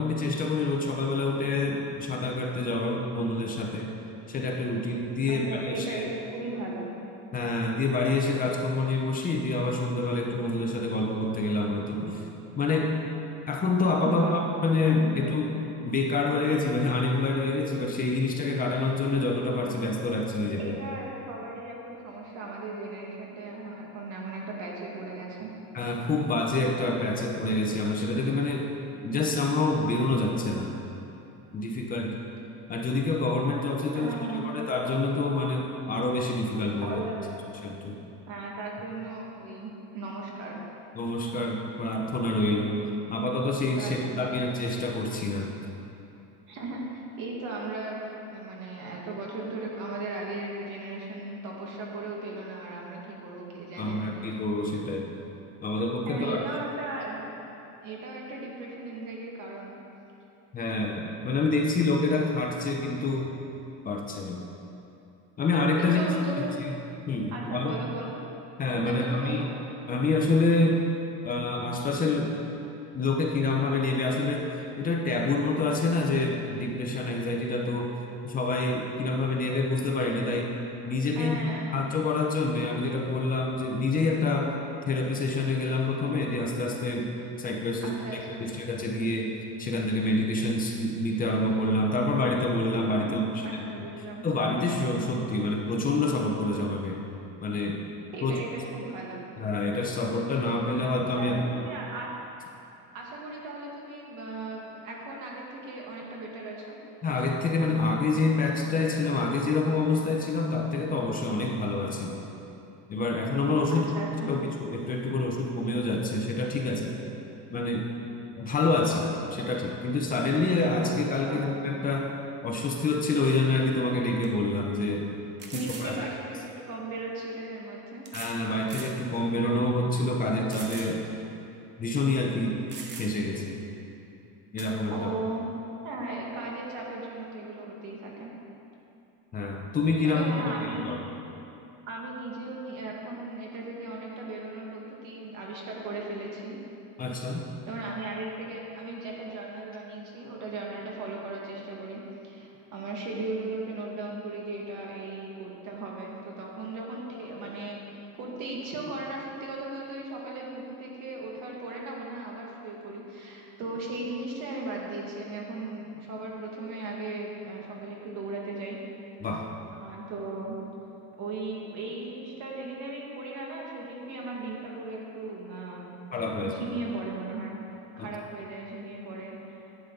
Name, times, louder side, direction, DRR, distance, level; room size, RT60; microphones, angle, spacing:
voice 1, 0.0-3.9 4.3-6.1 7.3-12.2 12.6-13.0 13.5-15.5 15.8-20.7 25.7-28.7 29.0-30.7 31.5-32.1 32.7-37.0 37.6-38.0 40.9-45.5 53.8-55.1 55.6-56.4 60.5-63.3 63.8-64.4 65.4-66.1 66.6-66.7 67.1-67.7 68.6-69.5 69.9-70.9 71.2-72.4 72.9-77.9 78.2-80.5 80.9-81.4 81.7-84.5 84.9-87.1 87.4-93.2 93.5-93.9 94.2-97.0 97.4-97.8 98.2-98.4 99.4-101.4 107.0-112.2 112.9-113.9 114.3-117.0 117.5-117.9 118.4-122.1 122.4-125.1 125.5-126.0 128.1-131.0 131.8-132.6 133.0-133.6 134.5-135.1 139.3-140.2 140.6-141.0 147.0-147.5 169.2-169.5 176.1-176.5 178.0-178.1, left 2 dB, 25° left, 1 dB, 0.8 m, -27 dB
voice 2, 5.3-6.9 14.0-14.4 15.0-15.4 20.6-25.5 33.9-34.5 36.8-37.3 38.3-40.6 43.8-44.4 46.5-54.0 56.1-57.2 57.8-59.8 65.8-66.6 67.3-68.2 68.8-69.5 81.1-81.7 87.8-88.4 93.0-94.3 98.1-99.2 101.2-102.1 102.9-106.8 113.7-114.3 121.3-121.4 125.5-128.0 134.9-135.5 135.8-138.3 140.0-141.0 141.9-146.6 147.7-168.8 169.7-170.6 171.2-175.9 176.3-177.6 178.0-179.6, right 2 dB, 60° right, -2 dB, 2.1 m, -37 dB
sound 1, 123.6-123.7 124.2-124.3 125.4-125.9 127.1-127.2 128.1-128.4 128.7-129.0 129.5-129.6 130.5-131.0 131.3-131.4 132.3-132.4 132.7-133.3 134.6-134.8, right 4 dB, 30° right, 0.9 m, -41 dB
11.0 x 8.5 x 3.9 m, 2.8 s
cardioid pair, 145°, 34 cm